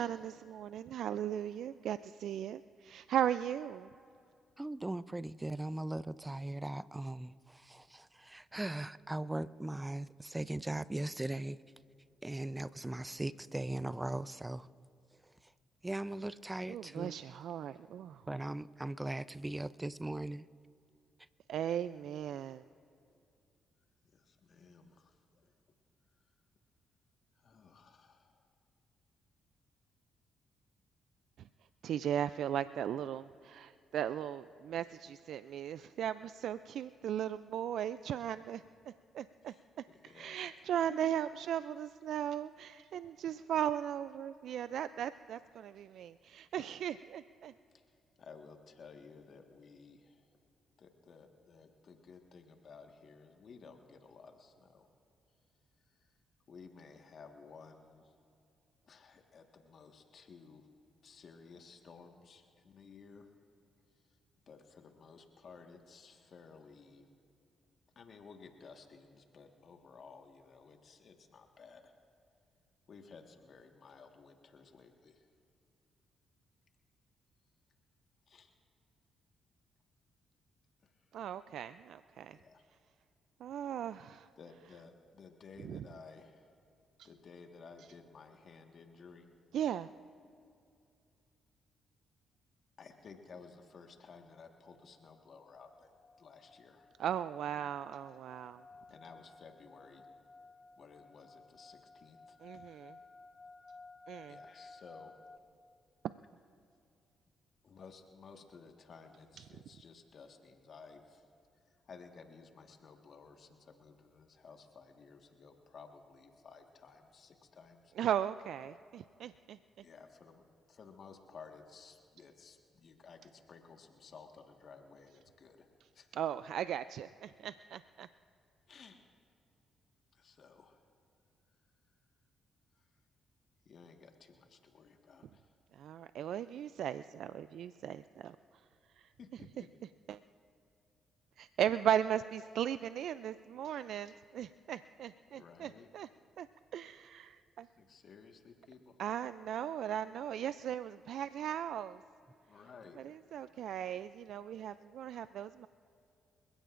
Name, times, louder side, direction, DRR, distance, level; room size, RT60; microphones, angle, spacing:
voice 1, 0.0-3.9 16.7-18.2 21.5-22.6 31.8-39.5 40.2-47.5 81.1-82.4 83.4-84.3 85.6-85.8 87.0-87.1 89.5-89.9 97.0-98.6 102.4-103.0 104.1-104.4 106.0-106.1 118.0-119.6 126.1-128.1 135.7-138.4 139.0-139.1 140.1-140.2 141.4-146.1 146.4-146.5 146.7-147.7 149.0-152.0 153.0-155.7, right 10 dB, 70° right, 13 dB, 0.3 m, -37 dB
voice 2, 4.6-11.6 12.2-14.7 15.8-17.2 18.3-20.5, right 1 dB, 15° right, 16 dB, 0.5 m, -39 dB
voice 3, 24.1-25.6 26.2-26.3 27.3-28.5 39.4-40.4 40.9-41.0 47.7-50.3 50.8-54.9 55.8-56.1 56.5-58.1 58.8-60.7 61.0-63.3 64.0-64.2 64.5-67.1 67.9-71.9 72.9-75.3 78.3-78.5 80.8-81.2 82.3-82.6 84.4-86.5 87.0-89.3 92.8-95.9 96.2-96.9 98.9-100.1 100.8-102.8 104.3-105.2 107.6-111.3 111.5-117.9 119.8-125.7 125.9-126.1 126.6-127.0 128.7-129.0 130.1-130.8 132.7-132.9 133.6-135.5 139.2-139.7 145.3-146.1 147.8-149.0 152.5-154.0, left 5 dB, 60° left, 4 dB, 1.5 m, -56 dB
sound 1, 93.1-93.2 93.6-93.9 94.4-105.4, left 3 dB, 35° left, 1.1 m, -57 dB
30.0 x 16.0 x 2.5 m, 2.5 s
supercardioid pair, 50°, 0 cm